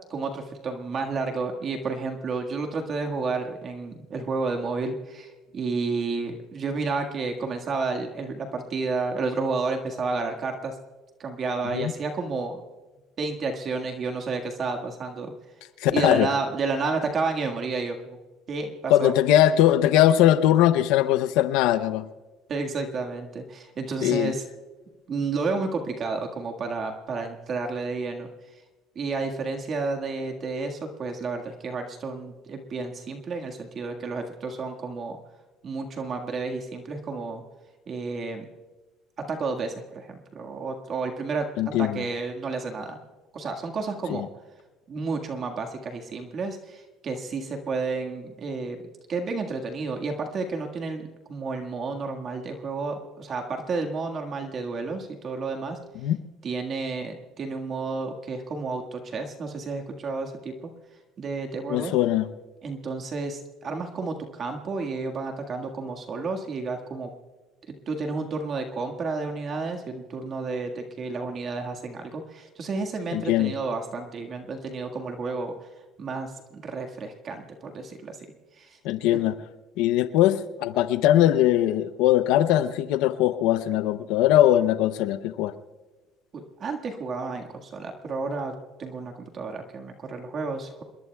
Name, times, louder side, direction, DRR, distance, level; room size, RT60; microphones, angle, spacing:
voice 1, 0.1-10.7 11.2-12.6 13.2-15.3 15.9-18.2 18.5-19.1 22.5-24.5 25.1-28.3 28.9-35.2 35.6-37.4 37.9-38.5 39.2-43.0 43.3-44.3 44.9-48.8 49.1-55.8 56.4-60.5 61.2-61.9 62.6-67.1 67.6-75.5 76.0-78.3 78.6-78.8 79.1-79.2 86.3-88.5 88.8-90.8, right 4 dB, 40° right, 3 dB, 1.7 m, -31 dB
voice 2, 15.8-16.3 18.9-22.1 24.0-24.3 41.6-42.0 44.1-44.2 56.0-56.2 61.7-62.3 73.1-73.5 78.8-79.4 79.8-85.5, left 12 dB, 80° left, 11 dB, 0.7 m, -21 dB
27.5 x 21.0 x 2.3 m, 1.2 s
cardioid pair, 120°, 0 cm